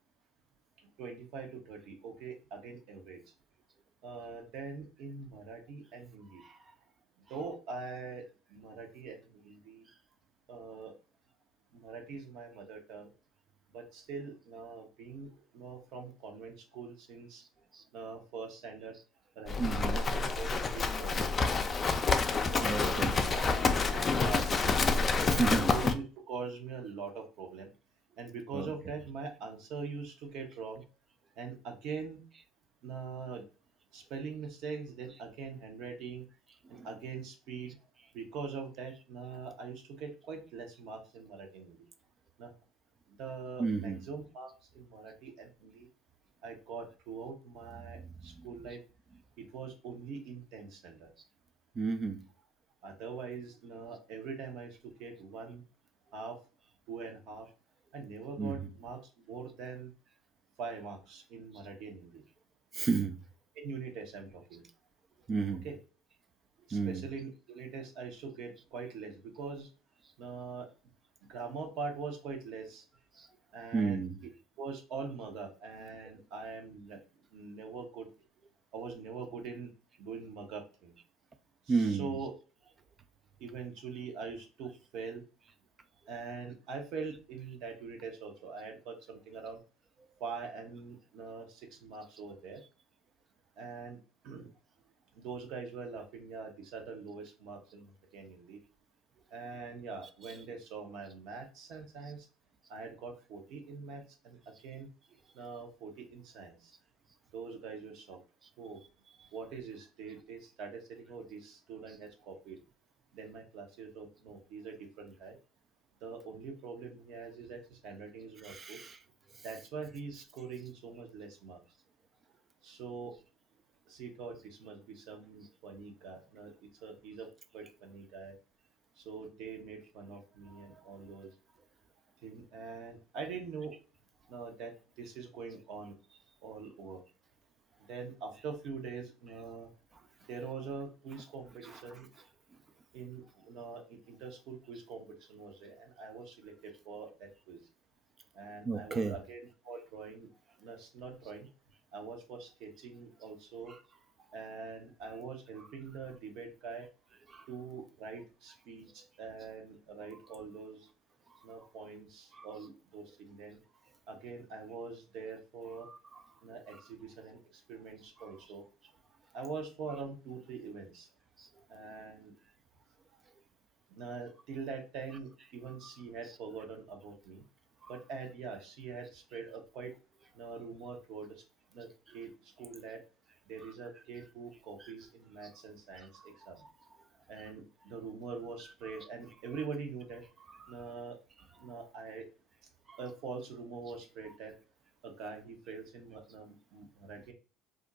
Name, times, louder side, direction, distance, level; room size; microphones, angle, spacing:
voice 1, 1.0-3.2 4.0-6.4 7.3-8.2 8.5-9.9 10.5-10.9 11.7-13.1 13.7-17.4 17.9-18.9 19.4-21.7 22.5-24.6 25.7-27.7 28.2-30.8 31.4-32.2 32.8-33.5 33.9-36.2 36.7-37.7 38.1-41.8 42.4-42.5 43.2-45.9 46.4-48.8 49.4-51.1 52.8-55.6 56.1-56.4 56.9-57.5 57.9-59.0 59.3-59.9 60.6-62.2 63.5-64.6 65.6-65.8 66.7-69.7 70.2-70.7 71.3-72.8 73.5-74.3 74.6-77.0 77.3-78.1 78.7-79.7 80.0-80.9 81.7-82.3 83.4-85.2 86.1-89.6 90.2-92.6 93.6-94.0 94.2-94.5 95.2-98.6 99.3-102.2 102.7-104.4 104.6-104.9 105.3-106.7 107.3-108.2 108.6-108.8 109.3-112.6 113.1-115.3 116.0-118.8 119.4-121.6 122.6-123.1 123.9-127.3 127.5-128.3 129.0-131.3 132.2-133.7 134.3-134.7 135.0-135.9 136.4-137.0 137.9-139.7 140.3-142.1 142.9-147.6 148.3-150.3 150.6-151.5 151.9-153.7 154.3-156.9 157.5-160.9 161.4-163.6 164.1-165.9 166.4-167.4 167.7-168.6 169.3-171.1 171.7-172.3 173.9-177.4 177.9-179.9 180.3-181.3 181.7-181.9 182.1-183.0 183.5-186.6 187.3-190.2 190.7-191.2 191.6-192.2 193.0-194.5 195.0-197.3, right 5 dB, 65° right, 0.8 m, -43 dB
Livestock farm animals working animals, 19.5-25.9, left 4 dB, 35° left, 0.4 m, -28 dB
voice 2, 19.6-20.0 22.6-23.2 25.3-25.7 28.5-28.7 36.8-36.9 43.6-44.0 51.8-52.2 58.4-58.7 62.7-63.2 65.3-65.6 66.7-67.1 73.2-73.3 73.7-74.2 81.7-82.2 100.2-100.3 118.4-119.0 141.6-142.0 148.7-149.2 157.3-157.4 162.4-162.5 165.8-166.0 166.7-166.8 176.2-176.4 177.9-178.0 183.6-183.7 190.6-190.7 192.9-193.0, right 4 dB, 35° right, 0.3 m, -33 dB
2.5 x 2.1 x 3.8 m
hypercardioid pair, 70°, 0 cm